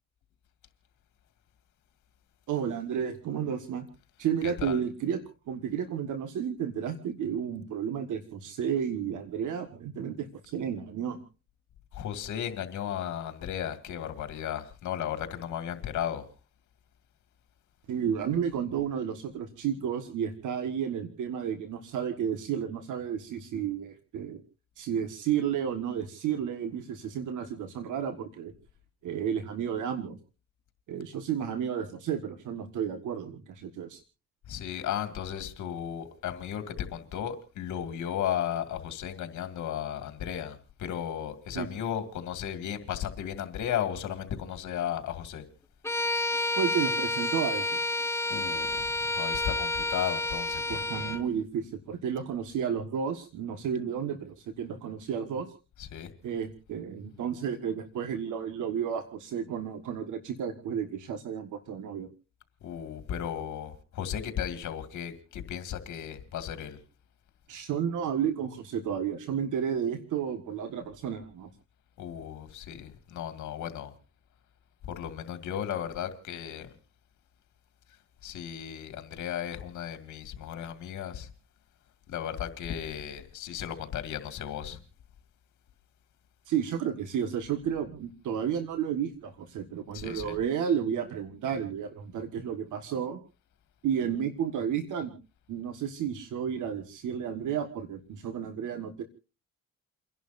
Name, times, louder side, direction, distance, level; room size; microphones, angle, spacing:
voice 1, 2.5-3.9 4.2-11.2 17.9-24.4 24.8-28.5 29.0-30.2 30.9-34.0 41.5-41.7 46.6-47.8 50.7-55.5 56.2-62.1 67.5-71.5 86.5-93.2 93.8-95.1 95.5-99.0, right 8 dB, 80° right, 1.7 m, -32 dB
voice 2, 4.4-4.8 11.9-16.3 34.5-45.4 48.3-51.2 55.8-56.1 62.6-66.8 72.0-73.9 74.8-76.7 78.2-81.3 82.1-84.8 89.9-90.4, left 9 dB, 75° left, 2.2 m, -35 dB
Bowed string instrument, 45.8-51.2, left 2 dB, 10° left, 0.9 m, -30 dB
30.0 x 11.0 x 2.6 m
cardioid pair, 90°, 30 cm